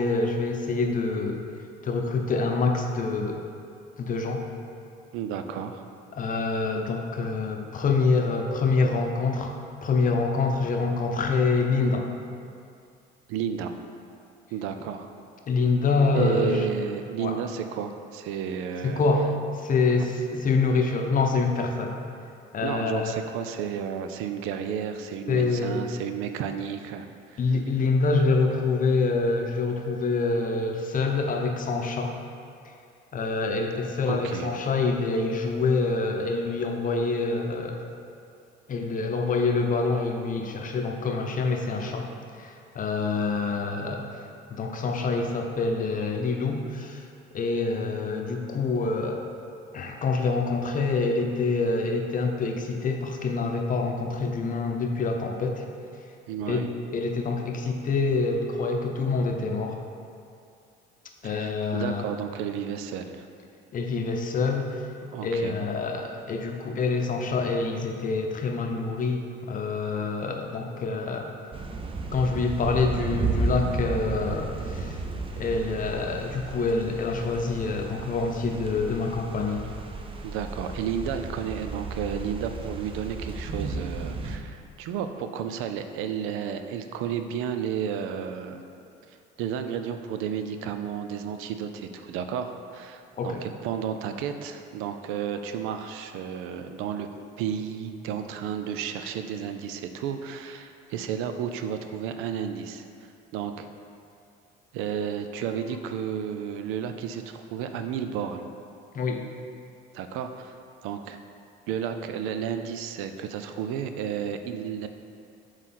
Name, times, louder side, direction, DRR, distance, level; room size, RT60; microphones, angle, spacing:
voice 1, 0.0-1.4 1.8-3.4 4.0-4.4 6.2-9.5 9.8-12.1 15.5-16.7 17.2-17.4 18.8-19.3 19.5-22.0 22.5-23.1 25.3-25.7 27.4-32.1 33.1-37.8 38.7-42.1 42.4-44.0 44.5-47.0 47.3-49.3 49.7-55.6 56.4-56.7 56.9-59.8 61.2-62.1 63.7-64.7 65.2-71.3 72.1-75.0 75.4-79.6 93.2-93.4 108.9-109.2, left 3 dB, 40° left, 2 dB, 0.7 m, -26 dB
voice 2, 5.1-5.8 13.3-13.7 14.5-15.1 16.1-19.0 20.0-20.1 22.6-27.4 34.1-34.6 56.3-56.7 61.2-63.3 65.1-65.6 80.2-88.7 89.1-97.1 97.4-103.7 104.7-108.5 109.9-110.6 110.8-111.2 111.7-114.9, right 8 dB, 80° right, 8 dB, 0.4 m, -32 dB
sound 1, 71.5-84.4, right 3 dB, 25° right, 0.5 m, -33 dB
7.3 x 3.2 x 4.2 m, 2.4 s
supercardioid pair, 90°, 21 cm